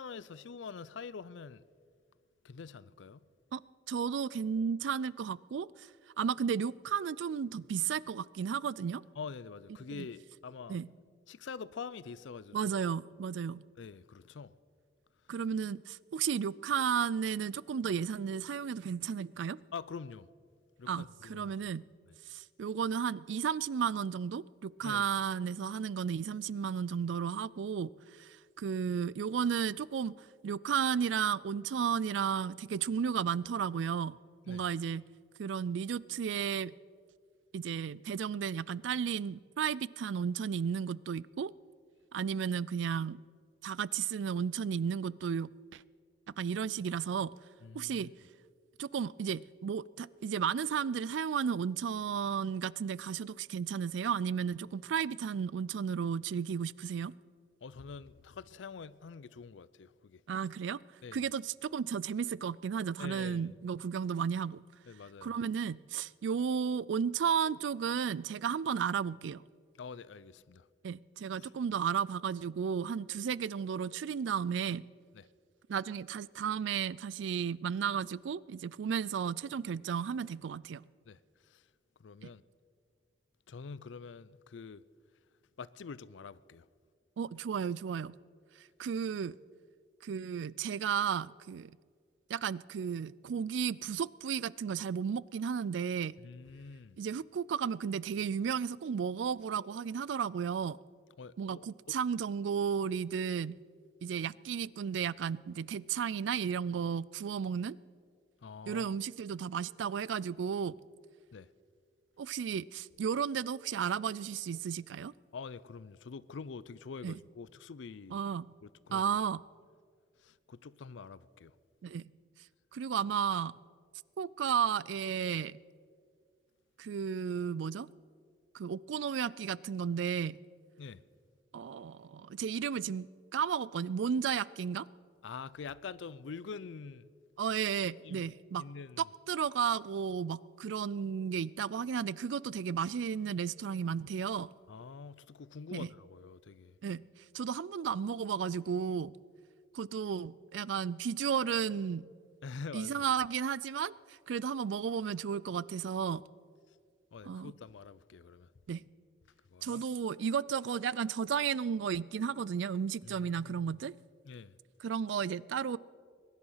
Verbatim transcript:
원에서 십오만 원 사이로 하면 괜찮지 않을까요? 어, 저도 괜찮을 것 같고 아마 근데 료칸은 좀 더 비쌀 것 같긴 하거든요. 어, 네네 맞아요. 그게 아마 네. 식사도 포함이 돼 있어가지고. 맞아요, 맞아요. 네, 그렇죠. 그러면은 혹시 료칸에는 조금 더 예산을 사용해도 괜찮을까요? 아, 그럼요. 아, 그러면은 요거는 한 이삼십만 원 정도? 료칸에서 네. 하는 거는 이삼십만 원 정도로 하고 그 요거는 조금 료칸이랑 온천이랑 되게 종류가 많더라고요. 뭔가 네. 이제 그런 리조트에 이제 배정된 약간 딸린 프라이빗한 온천이 있는 곳도 있고 아니면은 그냥 다 같이 쓰는 온천이 있는 곳도 약간 이런 식이라서 혹시 조금 이제 뭐 이제 많은 사람들이 사용하는 온천 같은 데 가셔도 혹시 괜찮으세요? 아니면은 조금 프라이빗한 온천으로 즐기고 싶으세요? 어, 저는 다 같이 사용하는 게 좋은 것 같아요. 그게. 아, 그래요? 네. 그게 더 조금 더 재밌을 것 같긴 하죠. 다른 네. 거 구경도 많이 하고. 네, 맞아요. 그러면은 요 온천 쪽은 제가 한번 알아볼게요. 어, 네, 알겠습니다. 네, 제가 조금 더 알아봐가지고 한 두세 개 정도로 추린 다음에 네. 나중에 다시 다음에 다시 만나가지고 이제 보면서 최종 결정하면 될 것 같아요. 네. 그러면 네. 저는 그러면 그 맛집을 조금 알아볼게요. 어, 좋아요, 좋아요. 그, 그, 제가, 그, 약간 그, 고기 부속 부위 같은 걸 잘 못 먹긴 하는데, 음. 이제 후쿠오카 가면 근데 되게 유명해서 꼭 먹어보라고 하긴 하더라고요. 어, 뭔가 곱창 전골이든, 이제 야끼니꾼데 약간 이제 대창이나 이런 거 구워 먹는? 어. 이런 음식들도 다 맛있다고 해가지고, 네. 혹시 요런 데도 혹시 알아봐 주실 수 있으실까요? 아, 네, 그럼요. 저도 그런 거 되게 좋아해가지고 네. 특수부위 아, 아. 그쪽도 한번 알아볼게요. 네. 그리고 아마 후쿠오카에 그 뭐죠? 그 오코노미야끼 같은 건데 네. 어, 제 이름을 지금 까먹었거든요. 몬자야끼인가? 아, 그 약간 좀 묽은 어, 예, 예. 네. 막 떡 들어가고 막 그런 게 있다고 하긴 하는데 그것도 되게 맛있는 레스토랑이 많대요. 아, 저도 그거 궁금하더라고요. 네. 되게. 네. 저도 한 번도 안 먹어봐가지고 그것도 약간 비주얼은 이상하긴 하지만 그래도 한번 먹어보면 좋을 것 같아서 어, 네. 그것도 어. 한번 알아볼게요. 그러면. 네. 그거. 저도 이것저것 약간 저장해 놓은 거 있긴 하거든요. 음식점이나 음. 그런 것들. 네. 그런 거 이제 따로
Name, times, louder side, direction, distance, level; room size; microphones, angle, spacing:
voice 1, 0.0-1.6 2.4-3.2 9.2-10.8 11.3-12.6 13.8-14.5 19.7-20.3 20.8-21.7 24.8-25.1 34.4-34.7 47.6-48.1 57.6-60.2 61.0-61.3 63.0-63.5 64.9-65.4 69.8-70.7 71.4-71.5 75.1-75.2 81.1-81.7 82.0-82.4 83.5-84.8 85.6-86.7 96.2-97.0 101.2-102.0 108.4-109.0 111.3-111.5 115.3-118.2 118.6-119.0 120.2-121.5 130.8-131.0 135.2-137.1 138.0-138.3 138.6-139.0 144.7-146.8 152.4-153.0 157.1-158.5 159.5-159.8 163.0-163.7 164.2-164.6, left 5 dB, 80° left, 0.5 m, -46 dB
voice 2, 3.9-5.9 6.2-9.0 9.9-10.1 10.7-10.9 12.5-13.6 15.3-19.6 20.9-21.8 22.3-27.9 28.2-34.2 34.5-35.0 35.4-36.7 37.5-41.5 42.1-43.2 43.6-45.8 46.4-47.3 47.7-48.1 48.8-57.2 60.3-60.8 61.1-64.6 65.2-69.4 70.8-74.8 75.7-80.8 82.2-82.3 87.2-88.2 88.8-89.4 90.0-91.7 92.3-96.1 97.0-100.8 101.4-103.6 104.0-107.8 108.7-110.7 112.2-115.1 117.0-117.2 118.1-118.5 118.9-119.4 121.8-122.1 122.7-123.5 124.2-125.6 126.8-127.9 128.5-130.4 131.5-133.1 133.3-134.9 137.4-138.7 139.0-144.5 145.7-145.9 146.8-147.1 147.3-149.1 149.7-152.1 152.7-156.2 157.2-157.5 158.7-158.8 159.6-163.9 164.8-165.8, right 7 dB, 75° right, 0.3 m, -33 dB
22.5 x 10.5 x 5.6 m
head